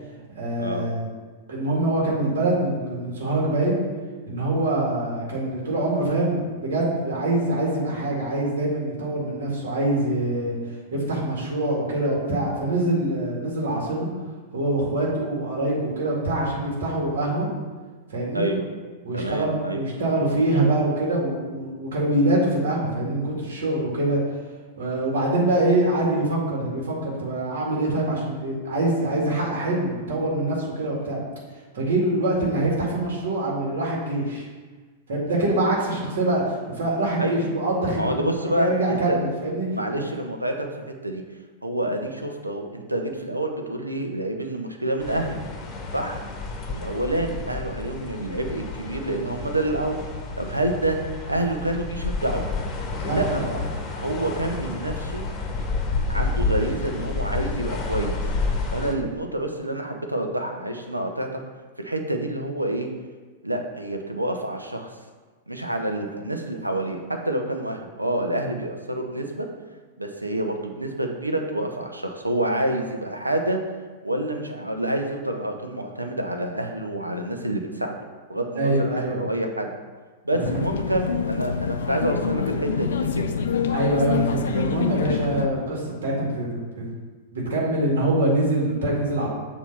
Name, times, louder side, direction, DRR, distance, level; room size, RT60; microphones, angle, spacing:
voice 1, 0.4-1.1 1.5-3.8 4.3-10.6 10.9-14.1 14.5-17.5 18.1-18.5 19.0-24.2 24.8-31.2 31.7-34.5 35.1-38.2 38.6-39.7 53.0-53.5 78.5-79.2 80.3-80.4 83.7-86.9 87.3-89.3, right 1 dB, 60° right, -3 dB, 2.0 m, -24 dB
voice 2, 18.3-18.6 19.1-19.8 37.2-37.5 37.9-39.3 39.7-41.2 41.6-45.4 45.9-46.2 46.7-50.0 50.4-51.0 51.3-52.4 53.1-53.7 54.0-55.2 56.1-58.1 58.7-61.4 61.8-62.9 63.4-64.9 65.5-69.5 70.0-73.6 74.0-78.0 78.3-79.7 80.2-83.3, right 1 dB, 90° right, 4 dB, 0.7 m, -27 dB
sound 1, 45.0-59.0, left 3 dB, 25° left, 1.0 m, -30 dB
sound 2, 80.4-85.5, left 7 dB, 65° left, 0.4 m, -26 dB
7.0 x 2.9 x 5.7 m, 1.4 s
figure-of-eight pair, 95°, 0 cm